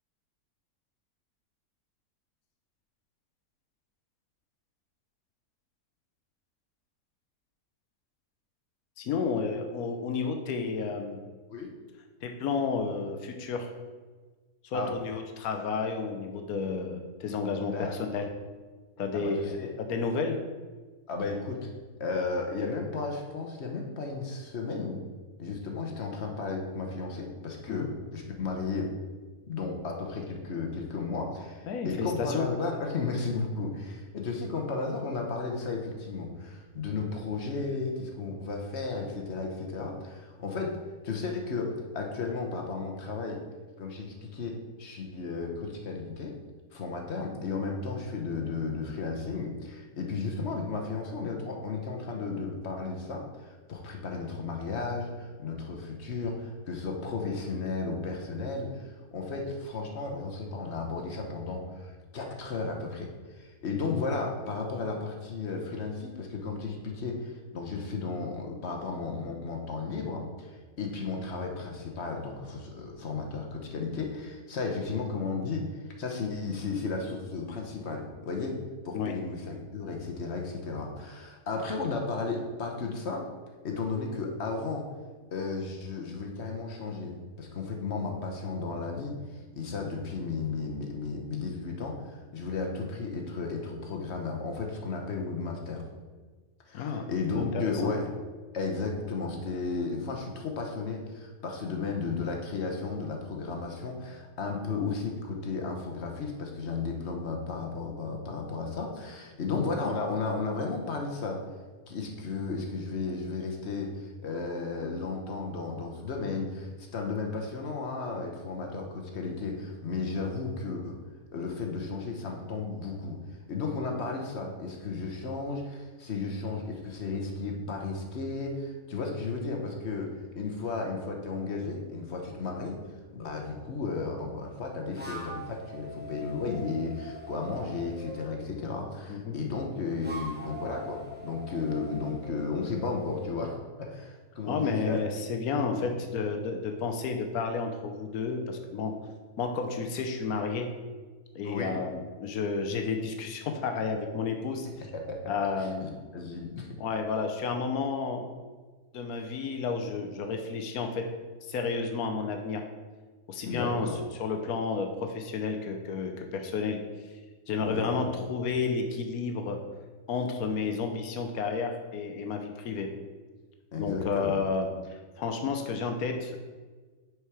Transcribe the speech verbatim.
Sinon, heu, au au niveau de tes, hem, tes plans, heu, futurs, soit au niveau du travail ou au niveau de tes engagements personnels, tu as Ah bah je des sais. tu des nouvelles? Ah bah écoute, euh, il y a même pas, je pense, il y a même pas une semaine où justement j'étais en train de parler avec ma fiancée parce Mmh. que je vais me marier dans à peu près quelques, quelques mois. Hey, Et comme par félicitations. hasard, merci beaucoup. Et tu sais, comme par hasard, on a parlé de ça effectivement, de nos projets, qu'est-ce qu'on va faire, et cetera, et cetera. En fait, tu sais que actuellement, par rapport à mon travail, comme j'ai expliqué, je suis euh, coach qualité, formateur, et en même temps, je fais de, de, de freelancing. Et puis justement, avec ma fiancée, on, est, on était en train de, de parler de ça pour préparer notre mariage, notre futur, que ce soit professionnel ou personnel. En fait, franchement, je ne sais pas, on a abordé ça pendant quatre heures à peu près. Et donc voilà, par rapport à la partie euh, freelancing, parce que comme j'ai expliqué, donc je le fais dans, par rapport à mon, mon- mon temps libre, et puis mon travail principal, donc euh, formateur coach qualité, ça effectivement, comme on dit, ça c'est c'est- c'est la source principale, vous voyez, pour payer Oui. mes factures, et cetera, et cetera. Après, on a parlé pas que de ça, étant donné que avant, euh, je, je voulais carrément changer. Parce qu'en fait, moi, ma passion dans la vie, et ça depuis mes, mes, mes, mes, mes dix-huit ans, je voulais à tout prix être, être programmeur. En fait, ce qu'on appelle webmaster. Ah, Et donc, euh, intéressant. ouais, exactement. C'était, enfin, je suis trop passionné par ce domaine de, de la création, de la programmation, un peu aussi le côté infographiste, parce que j'ai un diplôme euh, par rapport, euh, par rapport à ça. Et donc, voilà, on a, on a, on a vraiment parlé de ça. Est-ce que, est-ce que je vais, je vais rester euh, longtemps dans, dans ce domaine? C'est un domaine passionnant, hein, être formateur, coach qualité, mais j'avoue que le fait de changer, ça me tente beaucoup. Et donc, on a parlé de ça. Est-ce que je change? Si je change, est-ce que c'est risqué, pas risqué? Tu vois ce que je veux dire? Parce que une fois, une fois tu es engagé, une fois tu te maries, bah du coup, euh, encore une fois, tu as des frais, t'as des factures, il faut payer le loyer, quoi manger, et cetera, et cetera. Mhm. Et donc, euh, donc voilà quoi. Donc, euh, donc euh, on ne sait pas encore, tu vois. Comme on Ah, dit, c'est... mais c'est bien en fait de, de, de penser, de parler entre vous deux, parce que bon, moi, comme tu le sais, je suis marié et Oui, euh, je, j'ai des discussions pareilles avec mon épouse. Euh, vas-y. ouais, voilà, je suis à un moment de ma vie là où je, je réfléchis en fait sérieusement à mon avenir, aussi bien D'accord. sur, sur le plan euh, professionnel que, que, que personnel. J'aimerais vraiment D'accord. trouver l'équilibre entre mes ambitions de carrière et, et ma vie privée. Donc, Exactement. euh, franchement, ce que j'ai en tête,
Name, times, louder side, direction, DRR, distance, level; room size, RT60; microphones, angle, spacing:
voice 1, 9.0-11.2 12.2-13.7 14.6-18.3 19.0-19.6 19.9-20.4 27.7-27.9 31.6-32.4 78.9-79.1 96.7-97.1 97.4-97.9 109.5-109.6 139.1-139.4 144.5-148.9 149.4-150.7 151.3-154.7 155.3-155.9 156.8-158.3 158.9-161.1 161.4-162.6 163.3-163.9 164.2-166.8 167.5-169.6 170.1-172.9 173.8-174.7 175.2-176.4, left 5 dB, 75° left, 4 dB, 1.2 m, -31 dB
voice 2, 19.1-19.7 21.1-21.7 22.0-25.0 25.4-28.9 29.5-40.7 41.0-43.4 43.8-46.3 46.7-63.1 63.3-75.7 76.0-83.2 83.6-84.8 85.3-89.1 89.6-95.8 96.7-98.1 98.5-111.4 111.9-120.9 121.3-123.2 123.5-130.1 130.4-132.8 133.1-145.0 145.7-145.9 151.4-151.7 154.9-155.2 155.8-156.7 163.4-164.0 167.7-168.1 173.7-174.4, left 4 dB, 50° left, 1 dB, 1.1 m, -34 dB
pvc fujara samples, 134.8-138.3 139.6-143.3, equal, 10° right, 0.8 m, -42 dB
6.4 x 4.5 x 4.8 m, 1.4 s
omnidirectional pair, 1.6 m